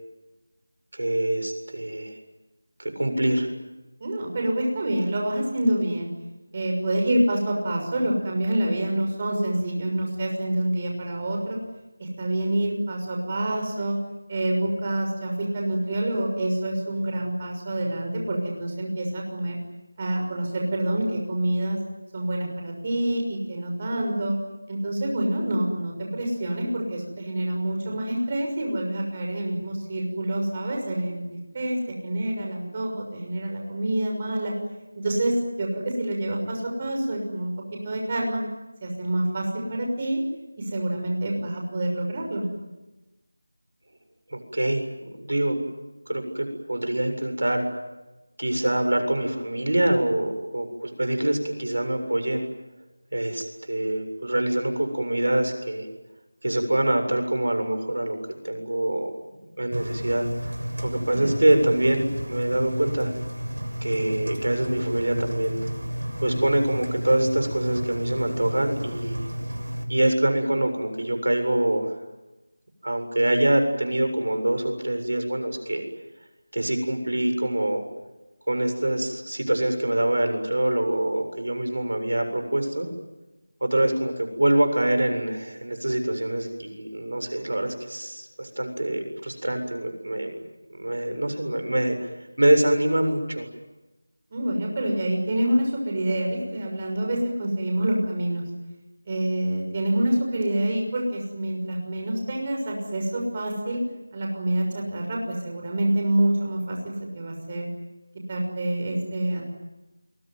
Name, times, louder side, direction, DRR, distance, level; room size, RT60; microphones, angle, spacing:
voice 1, 0.9-2.2 2.8-3.5 44.3-45.6 46.1-47.6 48.4-52.4 53.1-55.9 56.4-58.2 58.4-59.1 59.6-60.3 60.8-63.1 63.8-65.7 66.2-69.2 69.9-72.0 72.8-75.8 76.5-77.8 78.5-82.9 83.6-90.3 90.7-93.5, right 1 dB, 75° right, 6 dB, 7.4 m, -25 dB
voice 2, 4.0-6.1 6.5-11.6 12.0-14.0 14.3-19.6 20.0-21.8 22.1-24.3 24.7-34.5 35.0-37.5 37.8-38.4 38.8-40.2 40.6-42.5 61.1-61.3 94.3-98.4 99.1-103.8 104.1-107.7 108.3-109.4, right 1 dB, 25° right, 1 dB, 6.4 m, -27 dB
Engine, 59.7-69.8, equal, 90° right, 6.8 m, -32 dB
27.5 x 23.0 x 9.5 m, 1.1 s
figure-of-eight pair, 175°, 0 cm